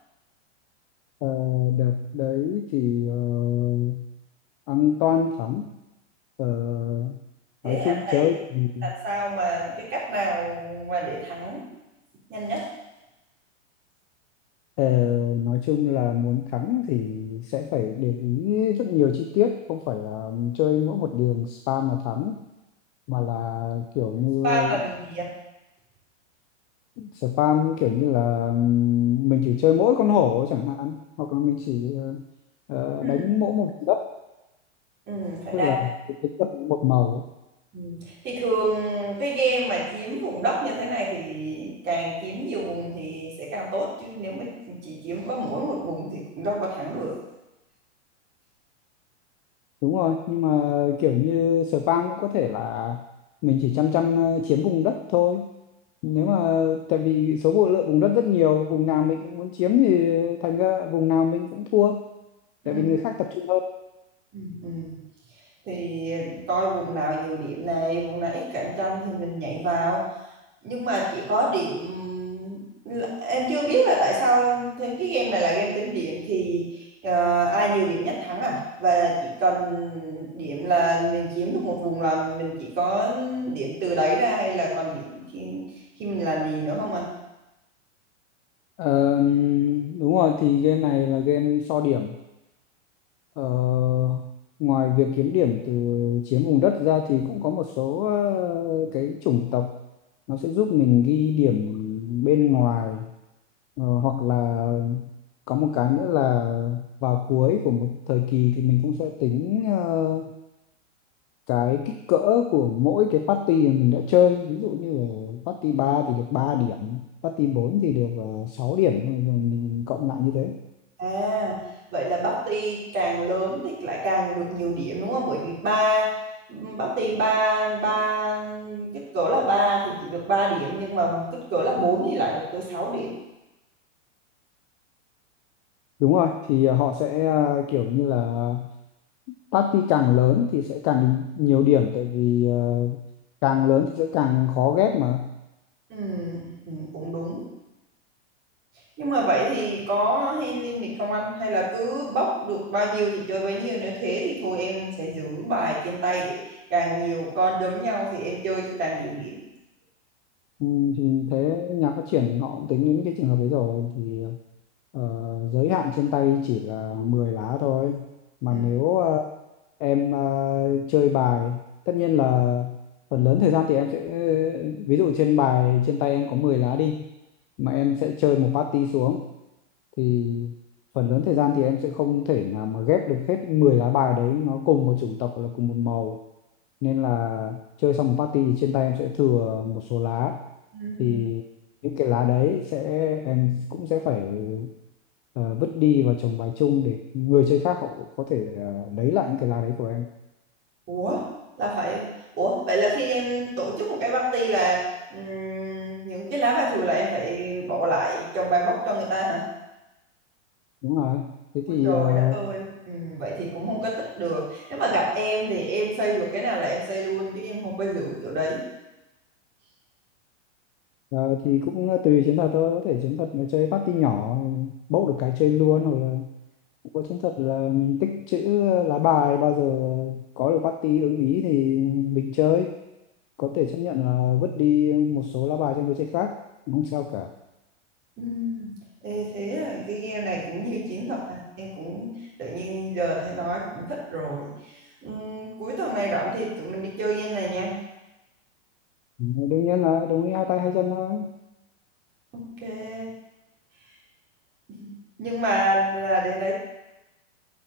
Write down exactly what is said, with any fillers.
Ờ, đợt đấy thì ờ, ăn toan lắm. Ờ, nói Thế chung anh chơi thấy thì làm sao mà cái cách nào mà để thắng nhanh nhất? ờ, nói chung là muốn thắng thì sẽ phải để ý rất nhiều chi tiết, không phải là chơi mỗi một đường spam mà thắng, mà là kiểu như Spam là đường gì ạ? spam kiểu như là ừm, mình chỉ chơi mỗi con hổ chẳng hạn, hoặc là mình chỉ ờ, ờ, đánh mỗi một đất, Ừ, phải tức là đánh. cái cái trận một màu. Ừ. Thì thường cái game mà chiếm vùng đất như thế này thì càng chiếm nhiều vùng thì sẽ càng tốt, chứ nếu mà chỉ chiếm có mỗi một vùng thì cũng đâu có thắng được. Đúng rồi, nhưng mà kiểu như spam cũng có thể là mình chỉ chăm chăm ờ, chiếm vùng đất thôi. Nếu mà tại vì số bộ lượng vùng đất rất nhiều, vùng nào mình cũng muốn chiếm thì thành ra vùng nào mình cũng thua, tại vì người Ừ. khác tập trung hơn. Ừ. Ừ. Thì coi vùng nào nhiều điểm này, vùng nào ít cạnh tranh thì mình nhảy vào. Nhưng mà chỉ có điểm, em chưa biết là tại sao thế, cái game này là game tính điểm thì ờ, ai nhiều điểm nhất thắng à, và chỉ cần điểm là mình chiếm được một vùng là mình chỉ có điểm từ đấy ra, hay là còn điểm khi khi mình làm gì nữa không ạ? Ờ, đúng rồi, thì game này là game so điểm. Ờ, ngoài việc kiếm điểm từ chiếm vùng đất ra thì cũng có một số ờ, cái chủng tộc nó sẽ giúp mình ghi điểm bên ngoài. Ờ, hoặc là có một cái nữa là vào cuối của một thời kỳ thì mình cũng sẽ tính ờ, cái kích cỡ của mỗi cái party mà mình đã chơi, ví dụ như là party ba thì được ba điểm, party bốn thì được uh, sáu điểm, rồi mình cộng lại như thế. À, vậy là party càng lớn thì lại càng được nhiều điểm đúng không? Bởi vì ba party ba ba kích cỡ là ba thì chỉ được ba điểm, nhưng mà kích cỡ là bốn thì lại được tới sáu điểm. Đúng rồi, thì ờ, họ sẽ ờ, kiểu như là party càng lớn thì sẽ càng nhiều điểm, tại vì ờ, càng lớn thì sẽ càng khó ghép mà. Ừ, ừ, cũng đúng. Nhưng mà vậy thì có hay limit không anh? Hay là cứ bóc được bao nhiêu thì chơi bấy nhiêu, nếu thế thì thôi em sẽ giữ bài trên tay để càng nhiều con đấm nhau thì em chơi càng nhiều điểm. Ừ, thì thế nhà phát triển họ cũng tính đến cái trường hợp đấy rồi, thì ờ, giới hạn trên tay chỉ là mười lá thôi, mà Ừ. nếu ờ, em ờ, chơi bài, tất nhiên là phần lớn thời gian thì em sẽ, ví dụ trên bài trên tay em có mười lá đi, mà em sẽ chơi một party xuống, thì phần lớn thời gian thì em sẽ không thể nào mà ghép được hết mười lá bài đấy nó cùng một chủng tộc hoặc là cùng một màu, nên là chơi xong một party thì trên tay em sẽ thừa một số lá, Ừ. thì những cái lá đấy sẽ em cũng sẽ phải ờ, vứt đi vào chồng bài chung để người chơi khác họ có thể ờ, lấy lại những cái lá đấy của em. Ủa là phải Ủa vậy là khi em tổ chức một cái party là ừm, những cái lá bài thừa là em phải bỏ lại trong bài bóc cho người ta hả? Đúng rồi, thế Ôi thì trời đất ờ, ơi, ừ, vậy thì cũng không có tích được. Nếu mà gặp em thì em xây được cái nào là em xây luôn, chứ em không có giữ kiểu đấy. ờ, thì cũng tùy chiến thuật thôi, có thể chiến thuật là chơi party nhỏ bốc được cái chơi luôn, hoặc là cũng có chiến thuật là mình tích trữ lá bài, bao giờ có được party ưng ý thì mình chơi, có thể chấp nhận là vứt đi một số lá bài cho người chơi khác, không sao cả. Ừ. Ê, thế là cái game này cũng như chiến thuật à. Em cũng tự nhiên giờ thấy nói cũng thích rồi. Ừm, cuối tuần này rảnh thì tụi mình đi chơi game này nha. Ừ, đương nhiên là đồng ý hai tay hai chân thôi. Ok, nhưng mà là đến đấy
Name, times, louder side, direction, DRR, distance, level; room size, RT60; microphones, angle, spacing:
voice 1, 1.2-4.0 4.7-5.7 6.4-7.2 7.6-8.9 14.8-22.4 23.1-24.8 27.0-32.2 32.7-34.1 35.5-35.9 36.2-37.3 49.8-53.0 53.4-55.5 56.0-62.0 62.7-63.6 88.8-92.2 93.4-94.3 94.6-99.7 100.3-103.1 103.8-105.1 105.5-110.3 111.5-120.6 136.0-138.7 139.5-143.0 143.4-145.3 160.6-164.4 164.9-168.0 168.4-169.3 169.8-172.8 173.1-177.0 177.6-179.2 180.0-180.5 180.9-186.2 186.8-190.4 191.0-191.4 191.8-194.7 195.4-200.1 210.8-212.4 221.1-226.3 226.9-232.7 233.4-236.4 236.7-237.3 249.2-251.3, left 11 dB, 25° left, 7 dB, 0.3 m, -23 dB
voice 2, 7.6-8.3 8.8-11.6 12.3-12.7 24.4-25.2 33.0-33.3 35.1-35.8 37.7-47.1 62.6-62.8 64.3-65.0 65.7-70.0 70.6-76.6 77.0-85.6 86.0-87.1 121.0-121.6 121.9-126.1 126.5-133.1 145.9-147.4 149.0-159.4 168.5-168.6 190.7-191.2 200.9-201.2 201.6-202.1 202.3-204.8 205.1-209.4 211.7-218.6 238.2-238.7 239.0-242.1 242.4-244.5 245.0-247.8 252.3-253.1 254.7-254.9 255.2-256.5, right 2 dB, 30° right, -4 dB, 3.7 m, -26 dB
8.6 x 5.9 x 5.8 m, 0.95 s
hypercardioid pair, 115°, 36 cm